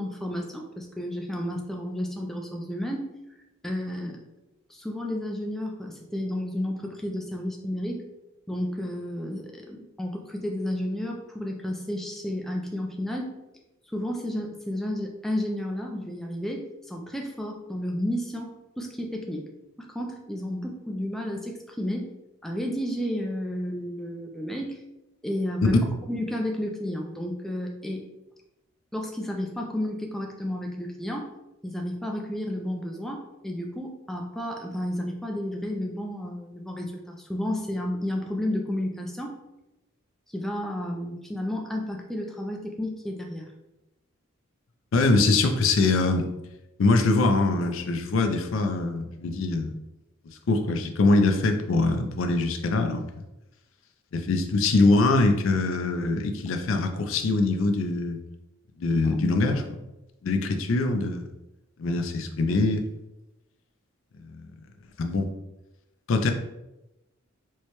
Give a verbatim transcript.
en formation, parce que j'ai fait un master en gestion des ressources humaines. Euh, souvent, les ingénieurs, c'était dans une entreprise de services numériques. Donc, euh, on recrutait des ingénieurs pour les placer chez un client final. Souvent, ces, ces ingénieurs-là, je vais y arriver, sont très forts dans leur mission, tout ce qui est technique. Par contre, ils ont beaucoup du mal à s'exprimer, à rédiger euh, le, le mail et à vraiment communiquer avec le client. Donc, euh, et lorsqu'ils n'arrivent pas à communiquer correctement avec le client, ils n'arrivent pas à recueillir le bon besoin et du coup, à pas, enfin, ils n'arrivent pas à délivrer le bon, euh, le bon résultat. Souvent, c'est un, il y a un problème de communication qui va euh, finalement impacter le travail technique qui est derrière. Ouais, mais c'est sûr que c'est. Euh, moi, je le vois. Hein, je, je vois des fois, euh, je me dis euh, au secours, quoi. Je dis comment il a fait pour, euh, pour aller jusqu'à là, alors qu'il a fait aussi loin et que et qu'il a fait un raccourci au niveau du, de, du langage, de l'écriture, de, de la manière de s'exprimer. Euh, enfin bon, quand elle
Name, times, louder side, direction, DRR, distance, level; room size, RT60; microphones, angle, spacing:
voice 1, 0.0-3.1 3.6-4.2 4.7-8.0 8.5-13.3 13.9-18.5 18.8-19.5 19.8-22.1 22.4-24.8 25.2-25.8 26.1-28.0 28.9-31.3 31.6-39.3 40.3-43.4 59.1-59.2, left 1 dB, ahead, 0 dB, 0.3 m, -32 dB
voice 2, 44.9-46.3 46.8-49.7 50.3-53.0 54.1-58.2 58.8-59.6 60.2-61.3 61.8-62.8 64.2-64.5 65.0-65.3 66.1-66.3, left 3 dB, 70° left, 5 dB, 0.4 m, -23 dB
4.6 x 2.2 x 2.9 m, 0.94 s
head